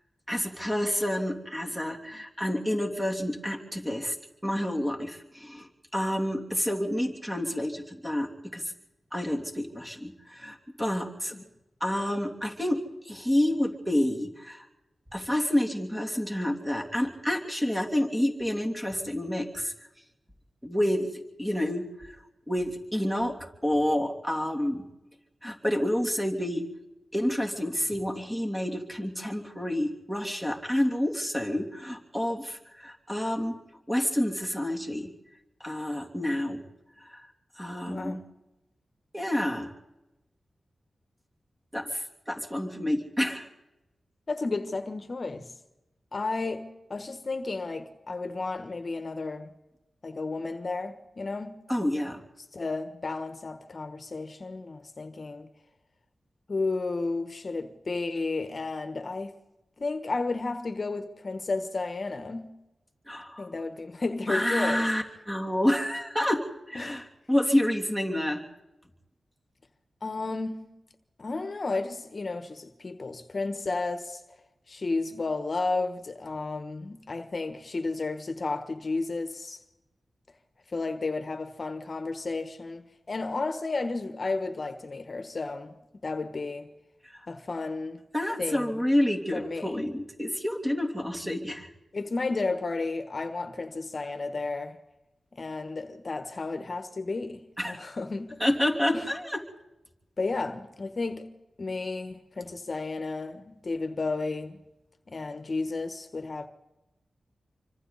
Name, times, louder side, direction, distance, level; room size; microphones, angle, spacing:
voice 1, 0.3-4.1 4.4-8.6 9.1-11.3 11.8-12.8 13.0-14.7 15.1-19.7 20.6-22.2 22.5-23.4 23.6-24.8 25.4-26.6 27.1-33.6 33.9-35.1 35.6-36.6 37.1-37.2 37.6-38.2 39.1-39.7 41.7-43.4 51.7-52.2 63.1-63.5 64.3-68.4 87.1-87.2 88.1-91.7 97.6-97.8 98.4-99.4, left 1 dB, 10° right, 3.1 m, -29 dB
voice 2, 37.8-38.2 44.3-45.5 46.1-49.5 50.0-51.6 52.5-55.5 56.5-59.3 59.8-62.5 63.4-64.9 66.7-67.0 70.0-70.7 71.2-74.2 74.7-79.6 80.7-85.7 86.0-86.7 87.3-88.0 88.4-88.8 89.3-89.9 91.9-94.8 95.4-98.4 98.9-99.1 100.2-101.2 101.6-104.6 105.1-106.5, left 3 dB, 50° left, 1.4 m, -32 dB
26.0 x 25.0 x 4.2 m
wide cardioid pair, 75°, 0 cm